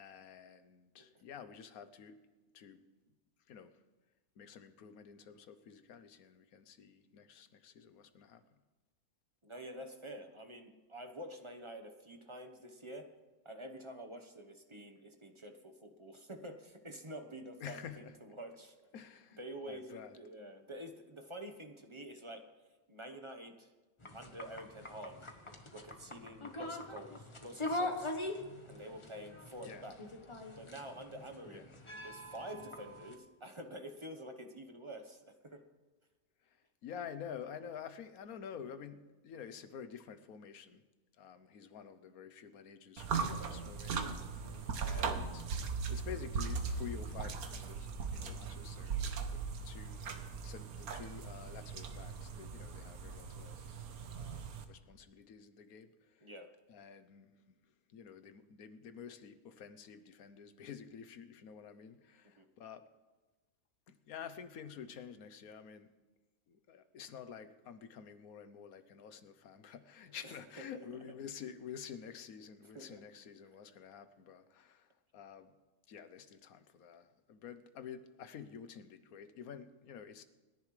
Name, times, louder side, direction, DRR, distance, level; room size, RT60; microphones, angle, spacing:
voice 1, 0.0-2.2 2.5-2.8 3.5-3.8 4.4-8.4 17.6-18.1 18.9-19.4 19.7-20.2 29.6-29.9 31.4-31.7 36.4-40.8 41.2-44.3 44.8-45.5 45.9-53.7 54.1-56.3 56.7-57.4 57.9-62.9 63.9-65.9 66.5-75.5 75.9-80.2, left 7 dB, 70° left, 11 dB, 1.3 m, -50 dB
voice 2, 9.4-13.1 13.4-18.7 19.4-22.4 22.9-23.7 24.1-25.2 25.7-28.1 28.7-30.0 30.6-35.6 44.4-44.7 56.2-56.5 62.4-62.5 70.2-70.8 72.6-73.0, right 1 dB, 20° right, 5 dB, 1.0 m, -48 dB
sound 1, 24.0-33.1, left 2 dB, 20° left, 1.1 m, -43 dB
sound 2, 43.0-54.7, right 5 dB, 70° right, 1.5 m, -39 dB
27.5 x 10.5 x 3.3 m, 1.2 s
omnidirectional pair, 1.6 m